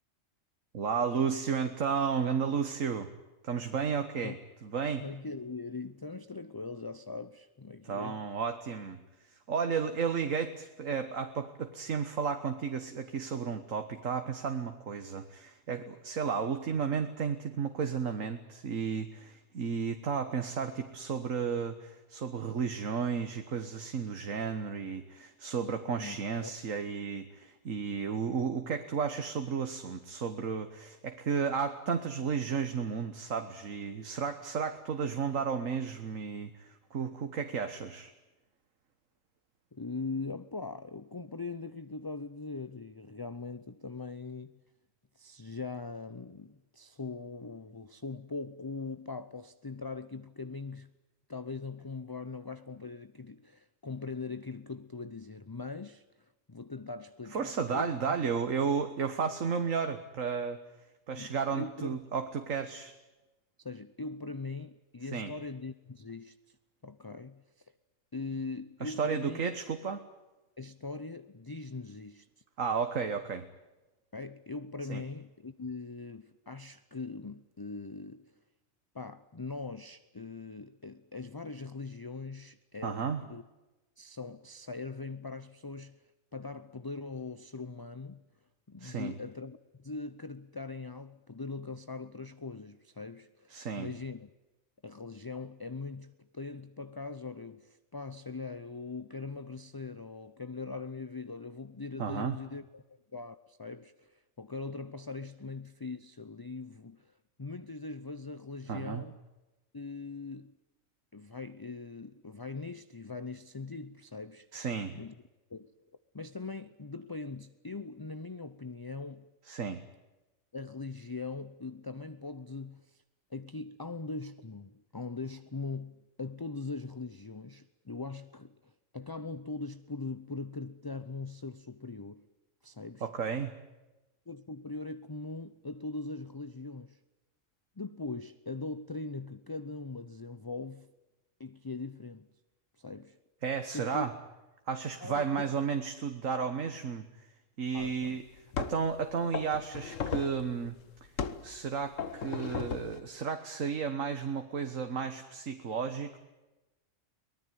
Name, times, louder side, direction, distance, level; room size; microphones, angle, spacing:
voice 1, 0.7-3.1 3.4-4.4 4.6-5.1 7.9-38.1 57.3-60.6 61.1-62.9 65.1-65.3 68.8-70.0 72.6-73.5 74.9-75.0 82.8-83.2 88.8-89.1 93.5-93.9 102.0-102.4 108.7-109.0 114.5-115.0 119.5-119.8 133.0-133.5 143.4-144.1 144.7-147.3 147.6-148.2 148.6-150.8 151.4-156.2, right 6 dB, 80° right, 1.8 m, -33 dB
voice 2, 5.0-8.2 26.0-26.5 39.7-44.6 45.2-50.9 51.3-57.9 61.1-62.0 63.6-66.4 66.8-67.7 68.1-69.4 70.6-72.3 74.1-78.3 78.9-83.4 84.0-86.0 86.3-88.2 88.7-94.3 94.8-102.8 103.1-107.1 107.4-109.2 109.7-110.5 111.1-115.1 115.5-115.7 116.1-119.3 120.5-123.0 123.3-132.3 132.6-133.1 134.3-137.0 137.8-140.9 141.4-142.3 142.8-143.2 143.7-144.1 145.0-145.5 147.7-148.2, left 3 dB, 20° left, 0.7 m, -41 dB
sound 1, 147.8-147.9 148.5-148.9 149.3-150.4 151.2-151.5 152.0-153.0, left 6 dB, 75° left, 1.6 m, -35 dB
24.0 x 19.5 x 9.3 m
omnidirectional pair, 1.3 m